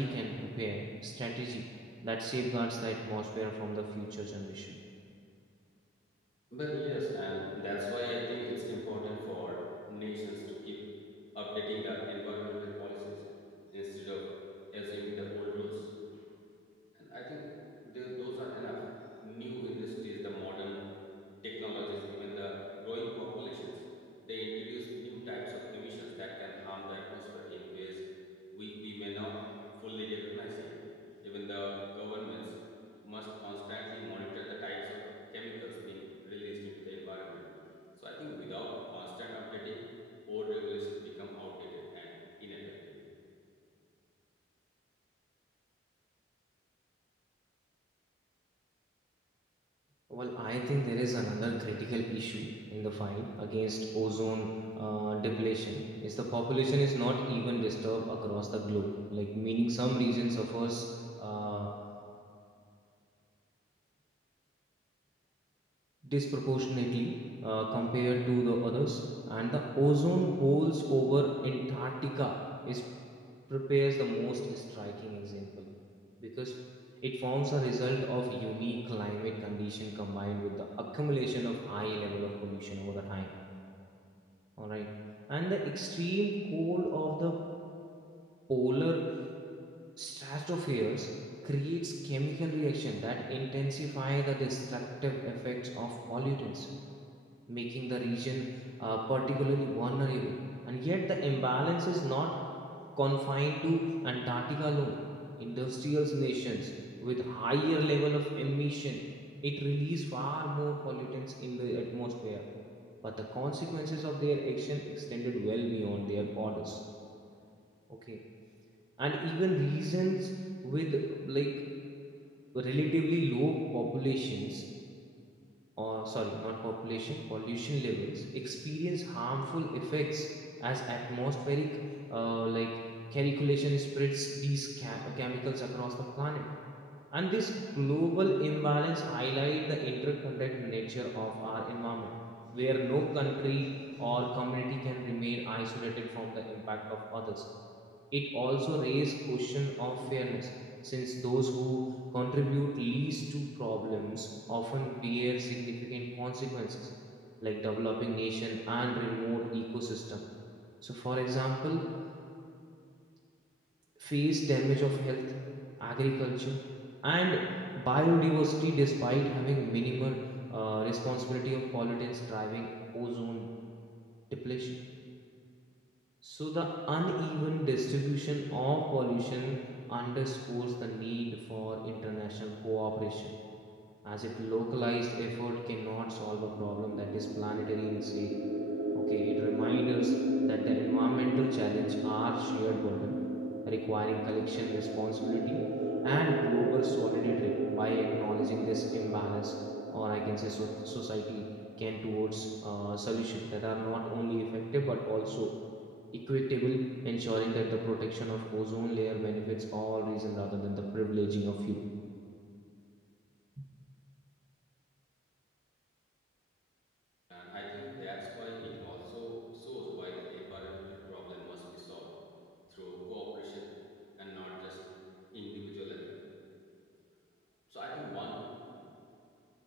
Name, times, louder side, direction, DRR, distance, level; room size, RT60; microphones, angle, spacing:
voice 1, 0.0-1.6 2.0-4.7 50.1-60.8 61.2-61.7 66.0-67.2 67.4-72.4 72.7-72.8 73.5-75.7 76.2-76.6 77.0-83.3 84.6-84.9 85.3-87.4 88.5-89.1 90.0-91.1 91.4-96.7 97.5-98.4 98.8-100.4 100.6-102.4 103.0-105.0 105.4-106.7 107.0-109.0 109.4-112.4 113.0-116.8 118.1-118.2 119.0-120.3 120.6-121.6 122.5-124.6 125.8-130.3 130.6-131.8 132.1-132.8 133.1-136.5 137.1-142.1 142.5-147.4 148.1-150.5 150.8-151.8 152.1-156.9 157.4-160.2 160.8-162.0 164.0-165.3 165.8-166.6 167.0-173.5 174.3-174.8 176.2-179.6 179.9-183.3 184.0-188.4 188.9-190.1 190.4-193.1 193.7-195.6 196.0-199.5 199.9-201.4 201.8-205.5 206.1-211.8, right 1 dB, 25° right, -2 dB, 0.5 m, -33 dB
voice 2, 6.5-10.9 11.3-13.2 13.7-14.3 14.7-16.2 16.9-17.5 17.8-18.9 19.2-20.8 21.4-23.8 24.2-28.0 28.5-30.8 31.2-32.5 33.0-35.0 35.3-37.4 38.0-39.8 40.3-43.0 217.3-222.1 222.7-223.7 224.2-224.8 225.3-226.2 227.7-228.3, equal, 35° left, -5 dB, 1.6 m, -41 dB
sound 1, 186.5-202.2, right 2 dB, 80° right, 0.6 m, -34 dB
14.0 x 7.6 x 3.8 m, 2.5 s
head